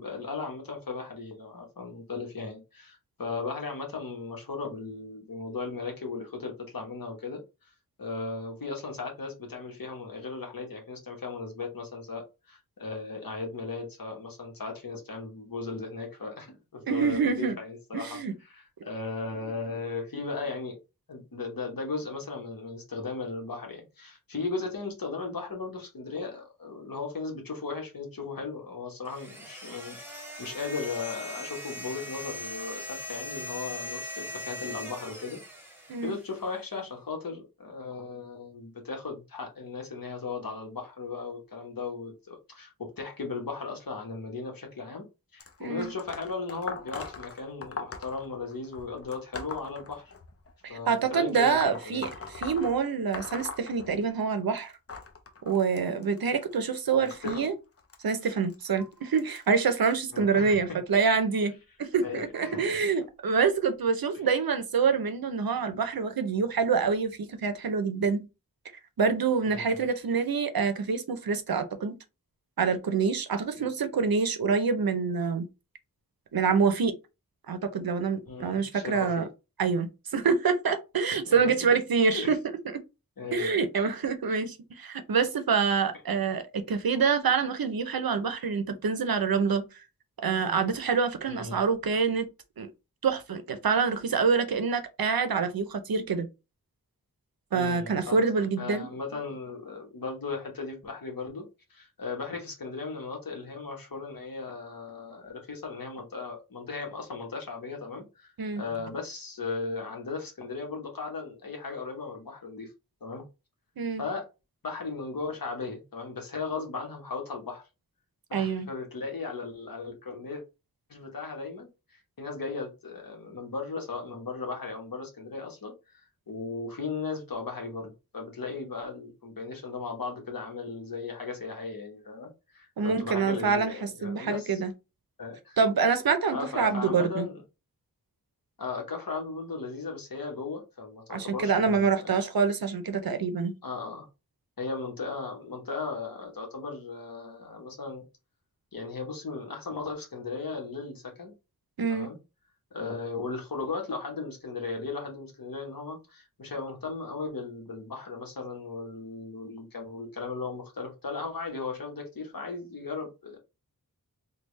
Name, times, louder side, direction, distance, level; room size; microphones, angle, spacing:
voice 1, 0.0-7.7 8.0-20.8 21.1-45.1 45.3-50.1 50.7-52.0 56.9-57.5 60.1-60.8 62.0-62.7 69.4-69.8 73.5-73.7 78.2-79.3 81.3-81.5 82.1-82.3 83.2-83.6 91.3-91.6 97.5-112.7 113.0-113.2 114.0-114.3 114.6-117.6 118.3-120.4 120.9-134.6 135.2-135.6 136.3-137.4 138.6-142.2 143.6-144.1 144.6-148.0 148.7-151.3 151.9-152.2 152.7-163.4, left 4 dB, 70° left, 1.1 m, -37 dB
voice 2, 16.9-17.6 17.9-18.3 35.9-36.2 45.6-45.9 50.6-52.1 52.4-54.7 55.4-57.5 58.0-68.3 69.0-72.0 72.6-75.5 76.3-77.0 77.5-79.2 79.6-82.4 82.7-82.8 83.3-89.6 90.2-92.3 92.6-92.7 93.0-96.3 97.5-98.9 108.4-108.6 113.8-114.0 118.3-118.7 132.8-134.7 135.6-137.3 141.1-143.5 151.8-152.1, right 5 dB, 80° right, 0.6 m, -26 dB
sound 1, 29.0-36.4, left 1 dB, 5° right, 1.1 m, -40 dB
sound 2, 45.4-50.5 51.3-54.3 54.6-59.9 60.7-61.0 62.0-62.1 63.0-63.1 63.8-63.9, left 4 dB, 40° left, 0.6 m, -42 dB
3.4 x 2.3 x 3.1 m
wide cardioid pair, 75°, 36 cm